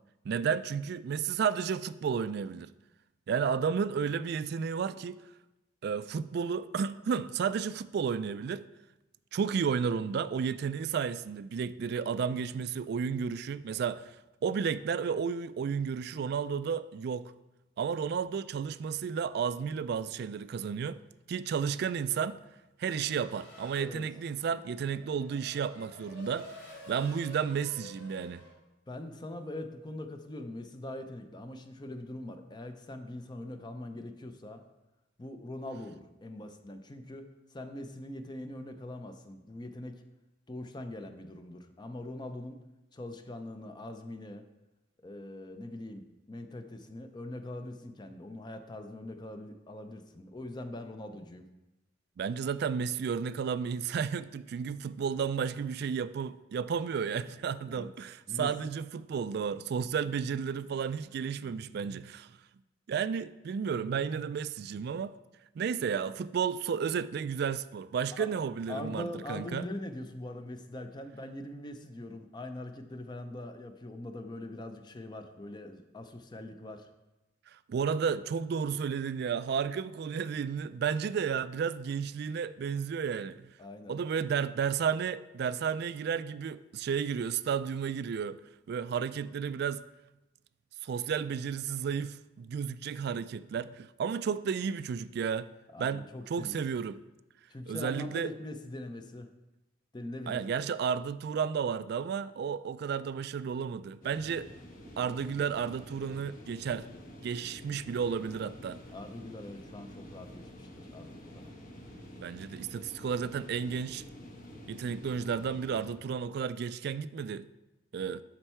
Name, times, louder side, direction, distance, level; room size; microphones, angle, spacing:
voice 1, 0.3-2.7 3.3-5.2 5.8-8.7 9.3-17.3 17.8-21.0 21.3-22.4 22.8-26.5 26.9-28.4 52.2-62.3 62.9-65.1 65.6-69.7 77.5-83.5 83.9-88.4 88.7-89.8 90.8-95.5 95.8-97.0 97.7-98.3 100.3-104.5 105.0-106.9 107.2-108.8 112.2-114.0 114.7-117.5 117.9-118.2, right 6 dB, 55° right, 0.3 m, -32 dB
Race car auto racing / Accelerating revving vroom, 22.8-28.5, equal, 70° left, 3.0 m, -51 dB
voice 2, 28.9-34.6 35.2-40.0 40.5-42.6 42.9-44.5 45.0-51.5 57.7-57.9 58.3-58.5 68.1-68.3 68.7-76.9 83.6-84.0 95.7-96.6 97.5-99.3 99.9-100.4 108.9-111.5, left 1 dB, 25° left, 0.5 m, -42 dB
sound 1, 104.0-115.9, equal, 45° left, 1.1 m, -49 dB
11.5 x 4.5 x 4.4 m
head